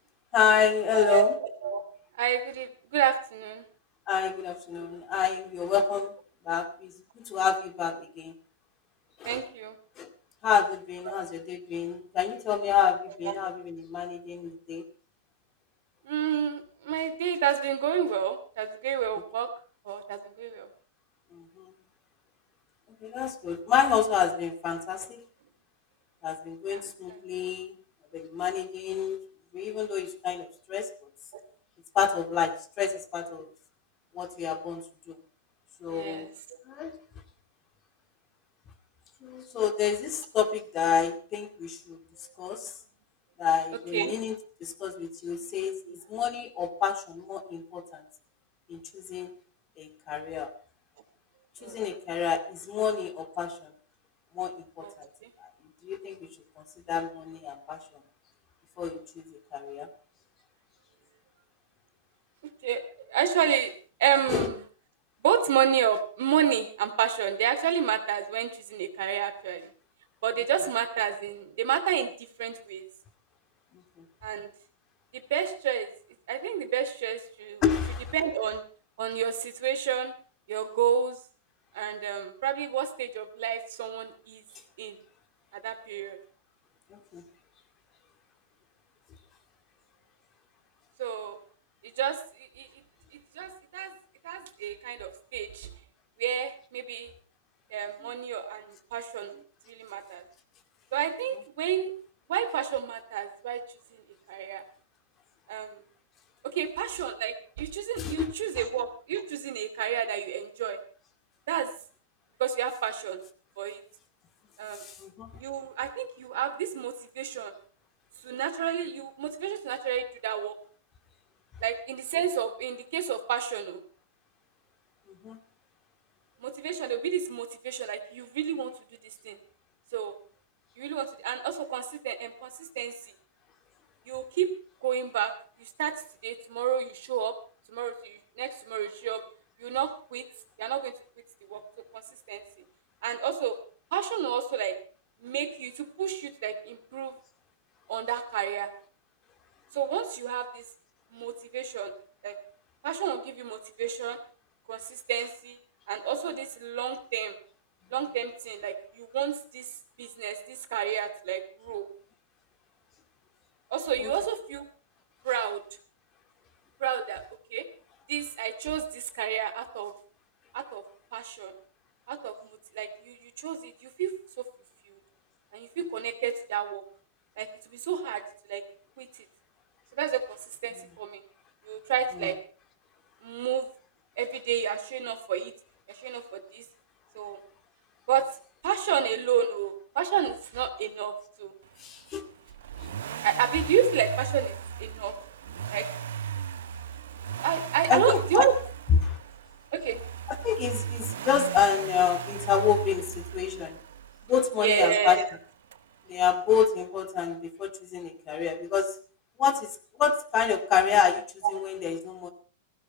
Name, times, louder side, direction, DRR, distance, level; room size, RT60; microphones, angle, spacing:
voice 1, 0.3-1.3 4.1-6.1 6.5-8.3 9.2-9.4 10.0-10.1 10.4-14.8 21.3-21.7 23.0-25.2 26.2-27.7 28.1-29.2 29.5-30.9 31.9-33.5 34.1-34.8 35.1-35.2 35.8-36.3 36.7-37.0 39.2-42.0 42.4-42.7 43.4-44.4 44.6-45.8 46.1-48.0 48.7-49.3 49.8-50.5 51.6-53.7 54.3-55.1 55.4-55.5 55.8-56.3 56.6-57.8 58.8-59.9 64.3-64.5 74.0-74.1 77.6-78.1 86.9-87.2 108.0-108.3 108.6-108.7 114.7-115.4 125.1-125.4 164.0-164.1 182.2-182.3 191.8-192.2 192.8-192.9 197.9-198.4 198.9-199.2 200.3-203.8 204.3-205.2 206.1-209.0 209.4-211.2 211.5-212.3, left 8 dB, 30° left, 8 dB, 2.2 m, -28 dB
voice 2, 0.9-1.3 1.6-1.8 2.2-3.6 4.8-4.9 9.2-9.8 11.1-11.2 13.2-13.3 16.0-19.5 19.8-20.7 26.7-27.2 35.9-36.3 43.9-44.1 45.9-46.0 51.6-51.8 54.8-54.9 55.2-55.3 62.6-62.8 63.1-63.7 64.0-64.6 65.2-69.7 70.2-72.8 74.2-74.5 75.1-75.9 76.3-77.6 78.1-78.6 79.0-80.1 80.5-81.2 81.7-84.4 84.8-85.0 85.6-86.2 91.0-91.4 91.8-92.7 93.1-93.9 94.2-95.7 96.2-97.1 97.7-99.4 99.7-100.2 100.9-101.9 102.3-103.6 104.3-104.6 105.5-105.8 106.4-110.8 111.5-111.7 112.4-113.2 113.6-113.8 114.6-114.8 115.4-117.5 118.2-120.5 121.6-123.8 126.4-128.7 129.2-129.4 129.9-130.1 130.8-132.9 134.1-134.5 134.8-135.3 135.6-135.9 136.2-137.3 137.7-139.2 139.6-140.2 140.6-140.9 141.5-141.6 142.3-142.4 143.0-143.6 143.9-144.7 145.2-147.2 147.9-148.7 149.7-150.6 151.1-151.9 152.2-152.4 152.8-154.2 154.7-155.6 155.9-157.4 157.9-159.7 160.0-161.9 163.7-164.7 165.2-165.6 166.8-167.2 167.5-167.7 168.1-169.9 170.5-170.8 171.1-171.5 172.1-174.1 174.9-175.0 175.5-176.8 177.4-178.2 178.5-178.6 179.0-179.1 179.9-180.4 180.6-181.2 181.7-182.3 183.2-183.7 184.2-185.5 185.9-186.6 187.1-187.4 188.1-188.2 188.6-191.1 191.4-191.5 193.2-195.1 195.7-195.9 197.4-198.5 199.7-200.0 202.5-202.6 204.6-205.2, right 9 dB, 70° right, 9 dB, 2.9 m, -30 dB
Accelerating revving vroom, 192.5-204.4 205.7-205.8, right 9 dB, 85° right, 0.9 m, -37 dB
15.5 x 15.5 x 4.6 m, 0.39 s
supercardioid pair, 150°, 0 cm